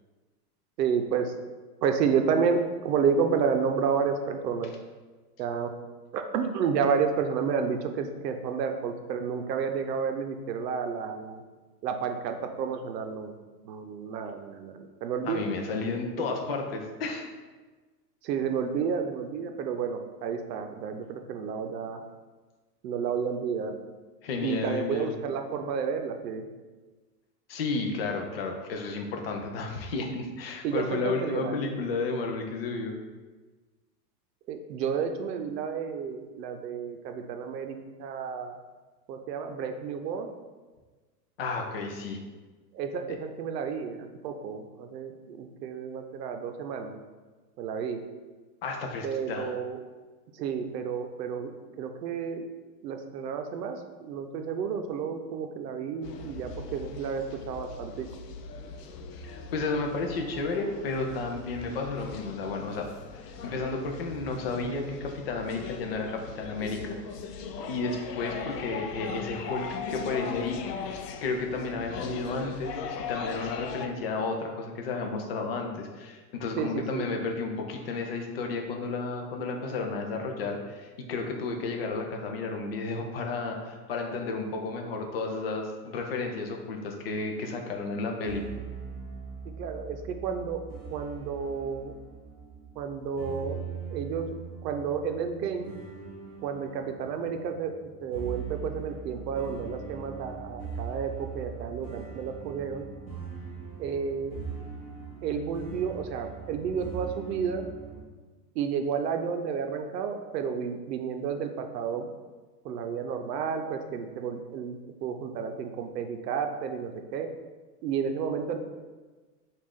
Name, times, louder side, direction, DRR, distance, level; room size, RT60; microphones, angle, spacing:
voice 1, 0.8-1.3 1.8-4.7 5.4-5.7 6.1-11.4 11.8-13.3 13.7-15.4 16.2-16.3 18.2-22.0 22.8-23.7 24.4-26.5 30.6-31.5 34.5-38.5 39.1-40.3 42.7-47.0 47.6-48.0 49.0-49.8 50.4-51.5 51.8-52.4 52.8-58.1 76.6-77.1 89.6-90.6 90.9-91.9 92.8-93.6 93.9-94.4 94.6-95.7 96.4-97.7 98.0-102.9 103.8-104.4 105.2-107.7 108.6-112.1 112.6-117.3 117.8-118.6, right 6 dB, 85° right, 6 dB, 0.7 m, -31 dB
voice 2, 15.2-17.3 24.2-25.1 27.5-32.9 41.4-42.2 48.6-49.5 59.1-67.0 67.7-70.6 71.2-72.8 73.1-88.4, left 3 dB, 40° left, 2 dB, 0.4 m, -32 dB
sound 1, 56.0-73.9, left 5 dB, 80° left, 0.6 m, -39 dB
sound 2, 88.2-108.0, right 6 dB, 25° right, 0.3 m, -41 dB
5.1 x 2.5 x 3.6 m, 1.3 s
supercardioid pair, 175°, 48 cm